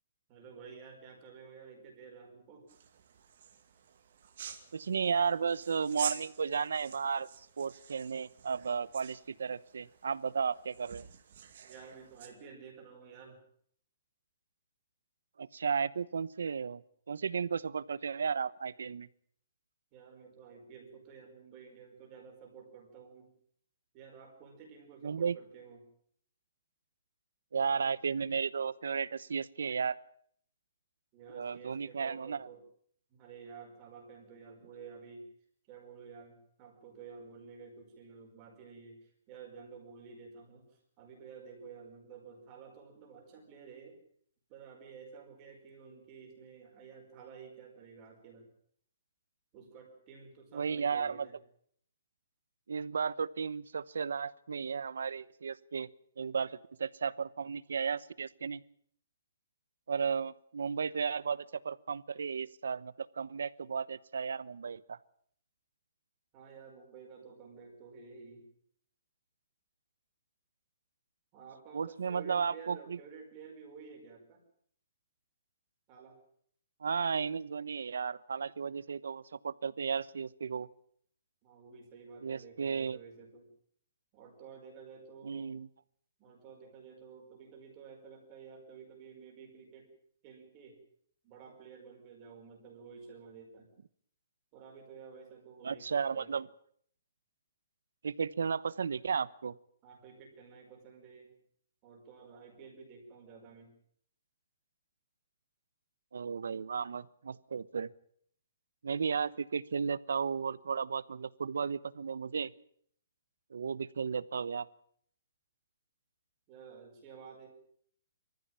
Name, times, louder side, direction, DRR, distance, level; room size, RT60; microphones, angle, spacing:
voice 1, 0.3-2.7 11.6-13.4 19.9-23.3 23.9-25.8 31.1-32.6 33.1-35.3 35.7-44.0 44.5-48.5 49.5-51.4 66.3-68.5 71.3-74.4 75.9-76.2 81.4-83.5 84.1-85.5 86.2-89.9 90.2-90.8 91.2-93.7 94.5-96.3 99.8-101.3 101.8-103.7 116.5-117.5, right 5 dB, 20° right, 1 dB, 5.1 m, -52 dB
sound 1, 2.7-12.4, right 8 dB, 40° right, 2.6 m, -47 dB
voice 2, 4.7-11.1 15.4-16.8 17.1-19.1 25.0-25.4 27.5-30.0 31.3-32.5 50.5-51.3 52.7-55.9 56.2-58.6 59.9-65.0 71.7-73.0 76.8-80.7 82.2-83.0 85.2-85.7 95.6-96.5 98.0-99.5 106.1-107.9 108.8-112.5 113.5-114.7, right 6 dB, 85° right, 19 dB, 1.0 m, -34 dB
25.5 x 14.5 x 8.9 m, 0.64 s
hypercardioid pair, 180°, 0 cm